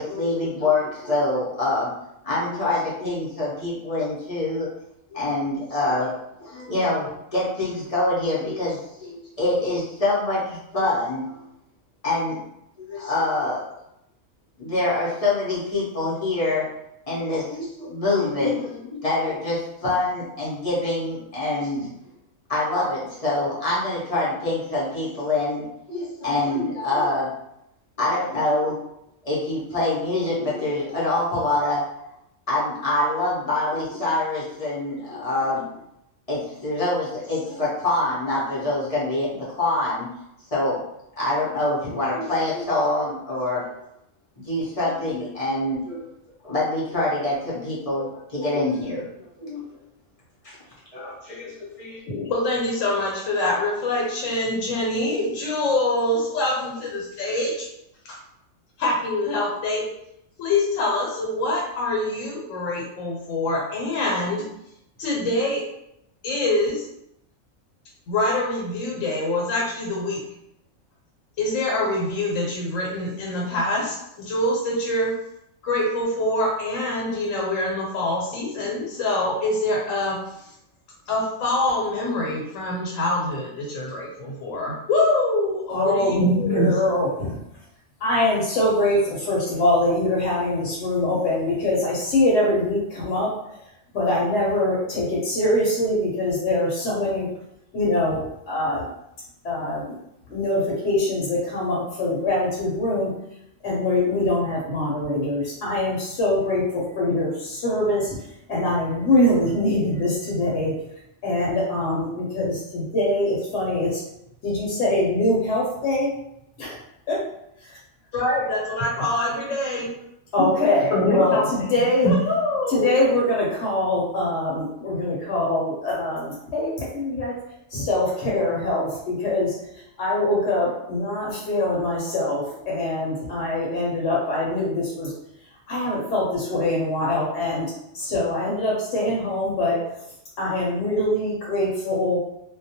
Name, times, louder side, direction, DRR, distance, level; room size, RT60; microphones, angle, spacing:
voice 1, 0.0-1.9 2.2-4.7 5.1-6.1 6.4-11.4 12.0-12.4 12.8-13.6 14.6-16.7 17.1-21.9 22.5-27.3 28.0-28.9 29.2-31.8 32.5-35.7 36.3-40.1 40.5-40.8 41.2-43.7 44.5-46.0 46.4-49.6 50.4-50.5 50.9-52.0, left 2 dB, 45° left, -7 dB, 0.5 m, -25 dB
voice 2, 52.1-57.7 58.1-58.2 58.8-59.9 60.4-64.5 65.0-65.6 66.2-66.9 68.1-70.2 71.4-75.1 75.6-80.5 81.1-86.8 118.1-119.9 120.4-120.5 120.9-121.7 122.0-123.0, left 1 dB, 85° left, -2 dB, 1.0 m, -24 dB
voice 3, 85.7-86.2 86.5-87.4 88.0-93.3 93.9-97.3 97.7-98.8 99.4-100.0 100.3-103.1 103.6-110.7 111.2-114.0 114.4-116.1 116.6-116.8 117.1-117.2 117.6-117.8 120.3-122.1 122.7-127.3 127.7-129.5 130.0-135.1 135.7-139.8 140.4-142.2, left 1 dB, 65° left, -4 dB, 0.9 m, -23 dB
2.2 x 2.0 x 2.7 m, 0.80 s
omnidirectional pair, 1.3 m